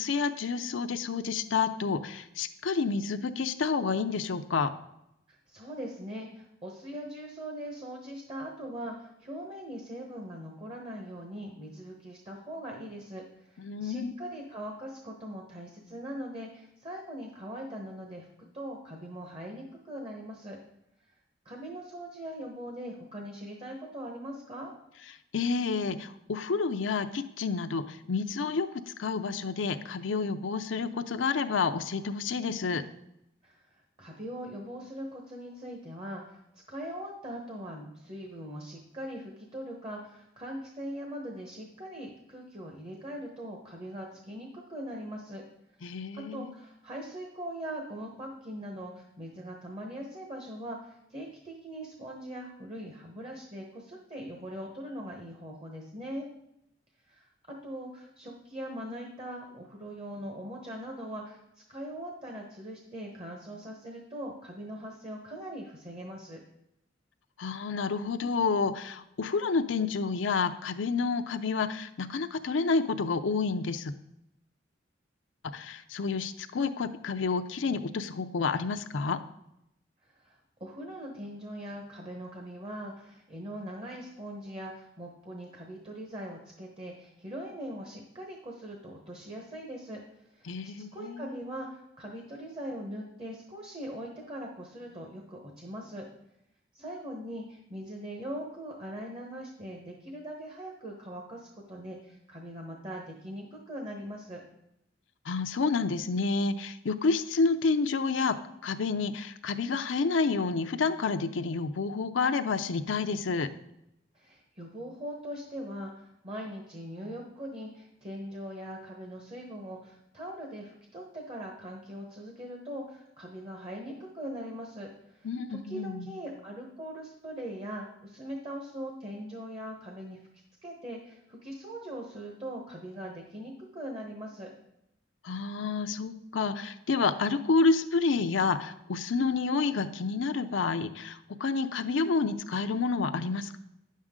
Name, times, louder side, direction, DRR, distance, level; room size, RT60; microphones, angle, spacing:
voice 1, 0.0-4.7 13.6-14.1 25.3-32.8 45.8-46.5 67.4-73.9 75.4-79.2 90.5-91.3 105.3-108.4 108.6-113.5 125.2-126.1 135.2-143.6, left 4 dB, 75° left, 8 dB, 0.5 m, -29 dB
voice 2, 5.3-18.3 18.5-20.6 21.4-24.7 33.4-36.4 36.7-45.4 46.1-56.2 57.1-66.4 80.1-96.1 96.7-104.4 114.1-130.2 130.6-134.5, equal, 30° right, 1 dB, 1.1 m, -41 dB
9.9 x 7.4 x 3.7 m, 0.83 s
head